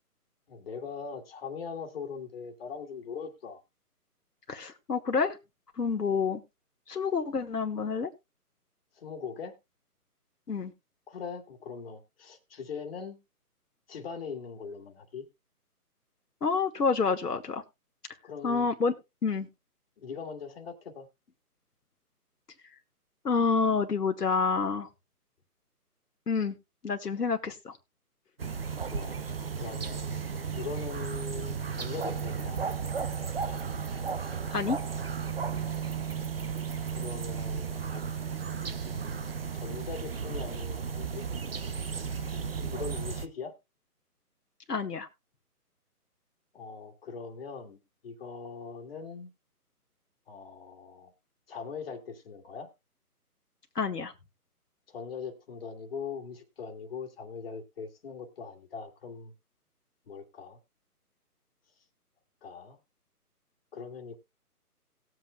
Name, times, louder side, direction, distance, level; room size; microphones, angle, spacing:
voice 1, 0.5-3.6 9.0-9.6 11.1-13.2 13.9-15.2 18.2-18.7 20.0-21.1 28.9-29.2 29.6-30.2 30.5-32.6 36.9-38.0 39.5-41.2 41.7-42.0 42.3-43.5 46.5-49.3 50.3-51.1 51.5-52.7 54.9-59.3 60.1-60.6 62.4-62.8 63.7-64.1, left 5 dB, 40° left, 2.0 m, -41 dB
voice 2, 4.5-5.4 5.8-6.4 6.9-8.1 10.5-10.7 16.4-17.6 18.4-18.9 19.2-19.5 23.2-24.9 26.3-26.5 26.8-27.7 34.5-34.8 44.7-45.1 53.7-54.1, left 5 dB, 85° left, 1.5 m, -28 dB
Lake Murray SC, 28.4-43.3, right 6 dB, 40° right, 0.6 m, -34 dB
19.0 x 7.7 x 2.2 m
figure-of-eight pair, 155°, 46 cm